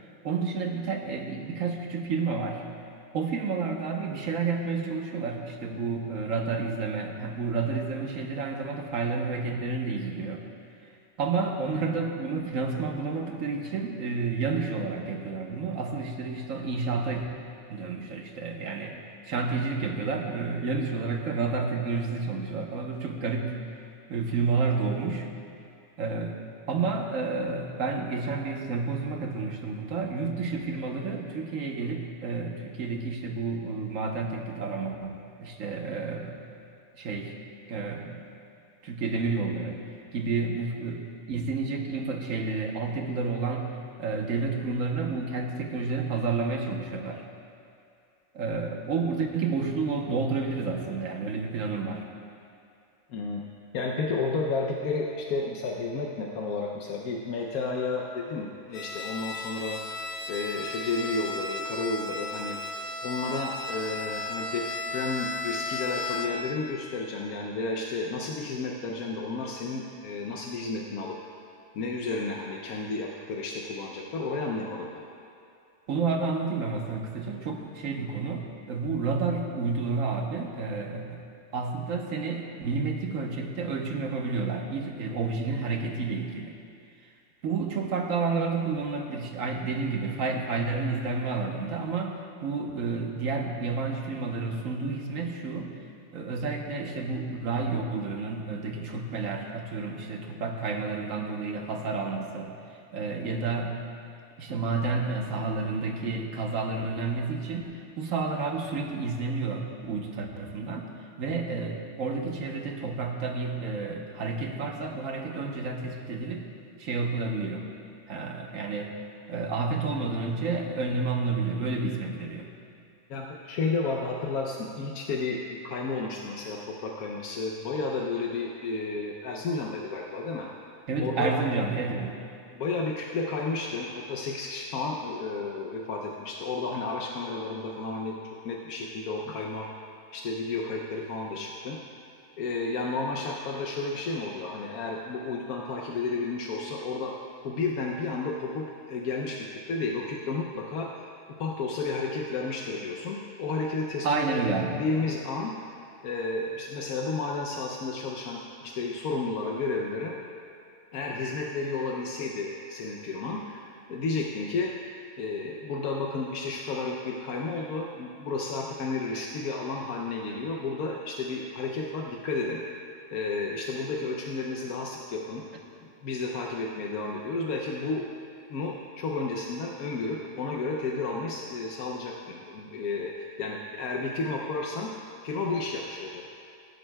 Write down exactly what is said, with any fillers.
Onun dışında bir ta eee, birkaç küçük firma var. O firmalar da abi bir şeyler yapmaya çalışıyorlar. İşte bu, eee, radar izleme, ha, bu radar izleme şeyleri aynı zamanda fayların hareketlerini de izliyor. Ama onlar da bunu finansman bulamadıkları için eee, yan iş olarak yapıyorlar bunu. Asıl işleri işte inşaata dönmüşler işte. Yani şantiyecilik yapıyorlar. Eee, yan iş olarak da radar teknolojisi çalışıyorlar falan. Böyle çok garip eee, firmalar doğmuş. Eee, ama eee, ben geçen bir sempozyuma katılmıştım burada. Yurt dışı firmaları Türkiye'ye gelip eee, Türkiye'deki işte bu eee, maden teklif arama, işte eee, şey eee Türkiye Demir Yolları gibi bu izlenecek infra şeyleri, altyapıları olan eee, devlet kurumlarına bu kendi teknolojilerini pazarlamaya çalışıyorlar. Eee, o buradaki boşluğu dol- doldurabiliriz aslında yani öyle bir planım var. Hımm. Yani peki orada verdikleri, işte, mesela hizmet ne tam olarak mesela? Bir M T A'ya dedin, eee, işte, ondan sonra, eee, işte, demir yolları, karayolları, hani, onlara, eee, hani, deprem riskiyle alakalı yerleri mi göstereceksin? Yani veya, işte, nasıl bir hizmet vereceksin de onlar senin, eee, nasıl bir hizmetini alıp ne üzerine, hani, kendi yaptıkları işte kullanacaklar? Orayı anlayamadım ben. Onu abi anlatayım ben sana kısaca. Çok şey bir konu. E, Bu radar uyduları abi e, aslında seni milimetrik ölçekte ölçüm yapabiliyorlar. Bir e, objenin hareketiyle ilgili. Bu çok farklı alanlarda kullanılabilir. İşte ay- dediğim gibi fay, fayların izlenme alanında ama bu e, diğer yabancı firmaların sunduğu hizmet şu. e, Özellikle işte bu ray yollarındaki çökmeler, atıyorum işte toprak kaymalarından dolayı hasar alması e, ya da işte maden e, sahalarındaki kazaların önlenmesi için bu sahalar abi sürekli izleniyor uydu tarafından ve e, oradaki çevrede toprakta bir e, hareket varsa bu hareket önceden tespit edilip şey yapılabiliyor. Ha, yani e, afet olmadan önce önlem alınabiliyor. Böyle bir hizmet veriyor. Ya bu şeyde vardı hatırlarsın. İliç'te bir kayma olmuştu mesela toprak kayması. Bayağı da böyle bir eee Erzincan'daydı galiba değil mi? Evet Orada Erzincan. Evet. bayağı bir kütle kaymıştı. Hatta sekiz kişi falan eee, vefat etmişti. Orada hani araç kameralarında falan hani çok net bir şekilde o kayma işte video kayıtları falan da çıktı. Eee, yani normal şartlarda şöyle bir şey mi oluyor? Hani eğer bu uydudan takip edilebilmiş olsa orada bu birden bir anda kopup e, gelmiş bir kütle değil. O kütle mutlaka ufak da olsa bir hareket vermiştir diyorsun. O hareketi tespit Aynen öyle abi. edebildiğimiz an e, işte mesela bu maden sahasında çalışan işte sorumlulara, görevlilere eğer hizmet veriyor olabilseydi senin firman, e, diyecektin ki e, burada bakın işte şu kadar bir kayma oldu. Burası artık hani riskli bir alan haline geliyor. Burada işte bir hareket var, dikkat edin. E, işte buradaki ölçümlerinizi daha sık yapın. Biz de takip etmeye devam ediyoruz. Belki bunu çok öncesinden öngörüp ona göre tedbir almayı e, sağlayacaktın. E, yani eğer bir firma kurarsan firma bu iş yapmış olacak.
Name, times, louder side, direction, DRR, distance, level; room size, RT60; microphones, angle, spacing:
voice 1, 0.2-2.6 3.1-10.4 11.2-17.3 17.7-19.0 19.3-23.6 24.1-25.3 26.0-36.4 36.9-37.3 37.7-38.3 38.8-39.8 40.1-43.6 44.0-47.2 48.3-52.0 75.9-81.2 81.5-86.5 87.4-95.7 96.1-102.5 102.9-103.7 104.4-110.9 111.2-116.5 116.8-117.6 118.1-118.9 119.3-122.5 130.9-132.1 154.0-154.7, right 4 dB, 70° right, 1 dB, 1.3 m, -30 dB
voice 2, 53.1-53.4 53.7-59.8 60.3-62.6 63.0-64.6 64.9-71.2 71.7-75.0 123.1-130.5 131.0-131.4 132.5-138.2 138.4-139.7 140.1-141.8 142.4-147.1 147.4-150.9 151.3-155.5 156.0-160.2 160.9-164.7 165.2-172.6 173.1-175.4 176.0-178.1 178.5-184.9 185.2-186.3, left 3 dB, 85° left, 0 dB, 1.2 m, -32 dB
Bowed string instrument, 58.7-66.6, left 3 dB, 55° left, 1.2 m, -35 dB
16.5 x 10.5 x 2.3 m, 2.5 s
omnidirectional pair, 1.5 m